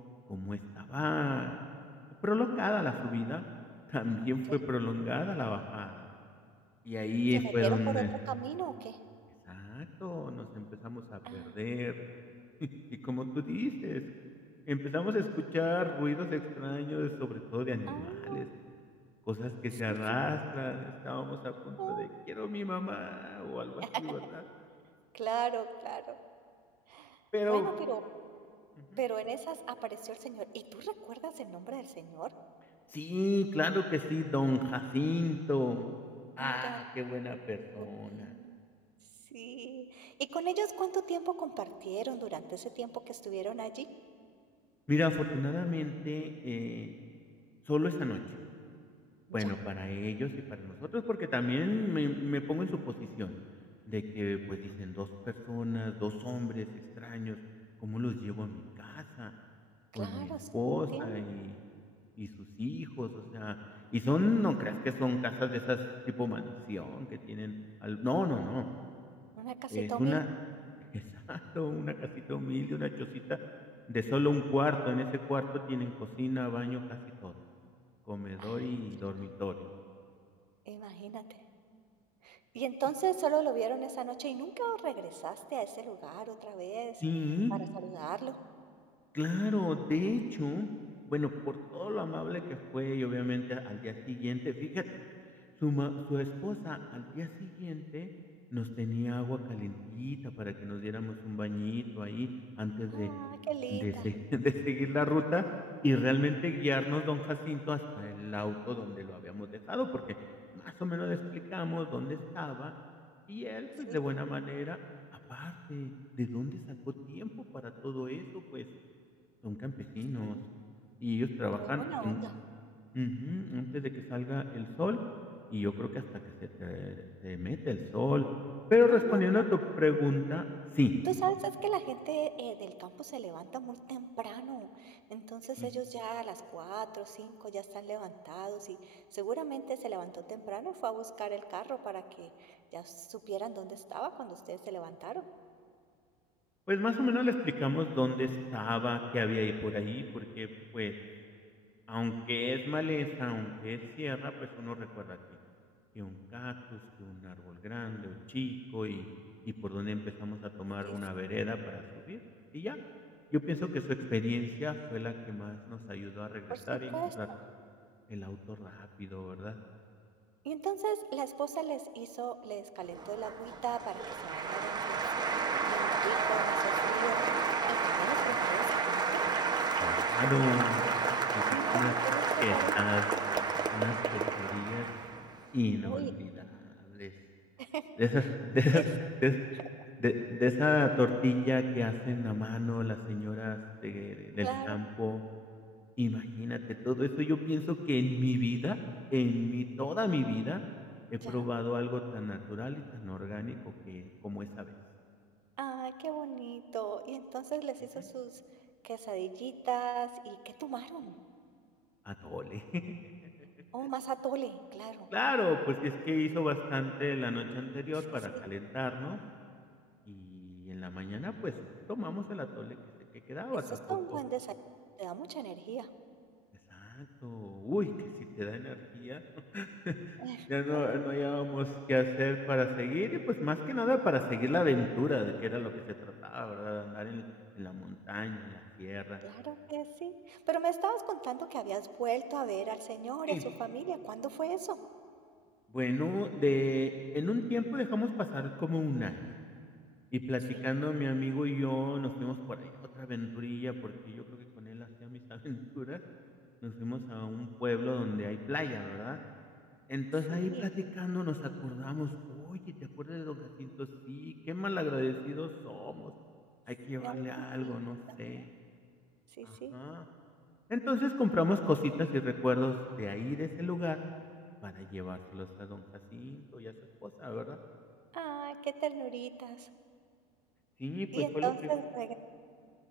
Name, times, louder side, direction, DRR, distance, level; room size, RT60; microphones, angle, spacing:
voice 1, 0.3-1.6 2.2-3.4 3.9-6.0 6.8-8.1 9.5-12.0 12.6-12.7 13.0-14.0 14.7-18.5 19.3-24.4 27.3-27.7 28.8-29.0 32.9-35.9 36.4-38.3 44.9-46.9 47.7-48.2 49.3-53.3 53.9-56.7 57.0-57.4 57.8-59.3 59.9-61.5 62.2-62.3 62.6-63.6 63.9-67.5 67.8-68.6 69.7-70.2 70.9-73.4 73.9-77.3 78.1-79.7 87.0-87.5 89.1-90.7 91.1-94.9 95.6-98.1 98.5-102.3 102.6-103.1 103.7-105.5 105.8-110.0 110.5-112.7 113.3-114.8 115.3-115.9 116.2-116.6 116.9-118.6 119.4-120.4 121.0-122.2 122.9-125.0 125.5-126.0 126.6-128.3 128.7-130.4 130.7-130.9 135.6-135.7 146.7-150.9 151.9-155.2 156.0-159.0 159.5-162.2 162.5-162.8 163.3-167.3 168.1-169.6 178.3-178.4 179.8-180.8 181.3-181.9 182.4-183.1 183.7-184.9 185.5-186.3 186.8-187.1 188.0-188.9 189.2-189.4 190.0-195.2 196.0-198.8 199.1-200.6 201.1-203.6 203.9-204.7 212.0-212.8 215.1-219.2 220.1-221.6 221.9-222.7 223.3-223.6 223.9-224.0 226.7-228.1 228.4-229.2 229.5-230.2 230.5-237.2 237.6-239.2 243.3-243.4 245.7-249.4 250.1-256.0 256.6-259.2 259.9-262.6 263.0-266.1 266.7-268.5 269.4-270.0 270.7-274.0 274.6-275.8 276.1-276.7 277.0-277.6 280.8-281.5, left 2 dB, 10° left, 7 dB, 0.8 m, -34 dB
voice 2, 7.3-9.0 11.2-11.6 17.9-18.5 19.8-20.2 21.8-22.1 23.8-24.0 25.1-26.2 26.9-28.0 29.0-32.3 36.4-36.8 37.3-37.4 37.7-38.6 39.3-43.9 49.4-49.5 59.9-61.2 69.4-70.2 78.4-78.8 80.7-81.4 82.2-87.0 87.5-88.4 102.9-104.1 113.9-114.0 120.2-120.4 121.6-122.3 128.9-129.5 131.0-145.3 160.8-161.0 166.5-167.4 170.4-175.1 175.4-179.2 181.5-182.8 185.7-186.1 187.6-187.8 188.7-188.8 194.4-194.8 201.2-201.5 205.6-208.3 208.8-211.1 213.7-215.1 218.3-218.4 223.5-223.6 223.9-224.5 225.0-225.9 230.2-230.5 230.7-230.8 239.2-244.8 250.5-250.7 260.3-260.7 267.0-267.8 268.1-268.5 269.4-269.7 278.1-279.7 281.1-282.1, right 9 dB, 90° right, 12 dB, 0.6 m, -37 dB
Applause, 172.9-185.4, right 5 dB, 20° right, 0.8 m, -31 dB
19.5 x 18.0 x 2.5 m, 2.2 s
hypercardioid pair, 80°, 20 cm